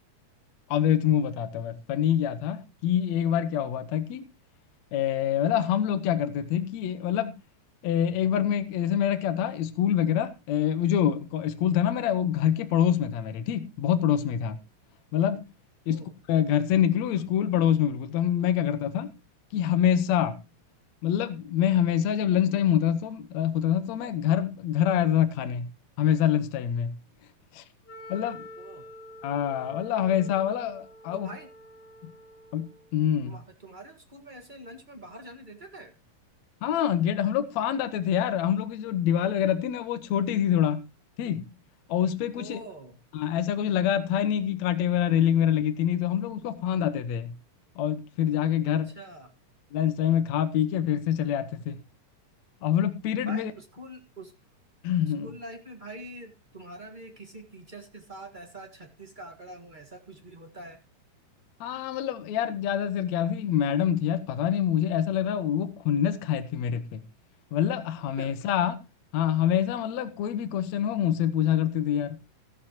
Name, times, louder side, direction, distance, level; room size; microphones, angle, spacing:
voice 1, 0.7-4.2 4.9-7.3 7.8-14.6 15.1-15.4 15.9-19.1 19.5-20.4 21.0-25.7 26.0-27.0 27.5-27.6 28.1-28.4 29.2-31.3 32.0-32.1 32.5-33.4 36.6-40.8 41.2-41.4 41.9-42.6 43.1-47.4 47.8-48.9 49.7-51.8 52.6-53.5 54.8-55.3 61.6-67.0 67.5-68.8 69.1-72.2, left 10 dB, 65° left, 2.0 m, -26 dB
Wind instrument woodwind instrument, 27.9-33.0, left 1 dB, 35° left, 2.8 m, -47 dB
voice 2, 31.1-31.5 33.2-35.9 42.4-43.0 48.6-49.3 53.2-54.3 55.2-60.8 68.2-68.3, right 1 dB, 30° right, 0.8 m, -45 dB
14.5 x 12.5 x 3.0 m
omnidirectional pair, 3.8 m